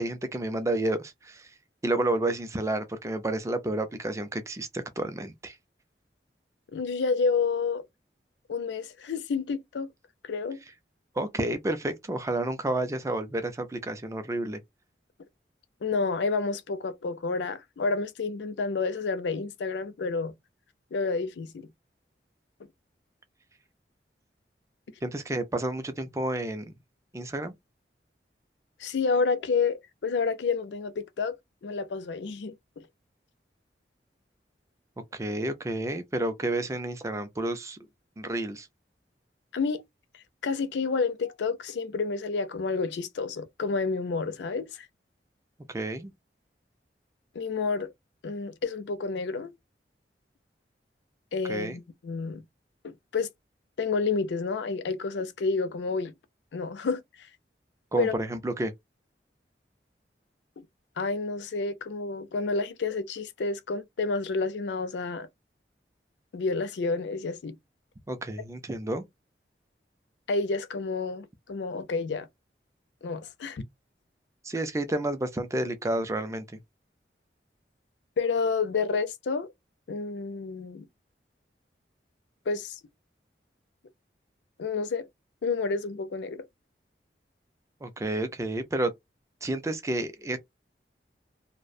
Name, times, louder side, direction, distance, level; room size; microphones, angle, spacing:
voice 1, 0.0-1.5 1.8-5.6 11.2-14.6 25.0-26.8 27.1-27.5 35.1-37.8 38.2-38.7 45.7-46.1 51.5-51.8 57.9-58.7 68.1-69.1 74.4-76.6 87.8-88.9 89.4-90.4, right 1 dB, 15° right, 0.4 m, -30 dB
voice 2, 6.7-7.8 8.5-9.9 10.2-10.6 15.8-20.3 20.9-21.7 28.8-31.4 31.6-32.9 39.5-39.8 40.4-44.9 47.3-47.9 48.2-49.5 51.3-52.4 52.8-53.3 53.8-56.1 56.5-57.0 58.0-58.1 60.6-60.7 61.0-65.3 66.3-67.6 70.3-72.3 73.0-73.6 78.2-79.5 79.9-80.9 82.5-82.8 84.6-85.1 85.4-86.4, left 4 dB, 80° left, 0.4 m, -29 dB
2.3 x 2.1 x 2.5 m
head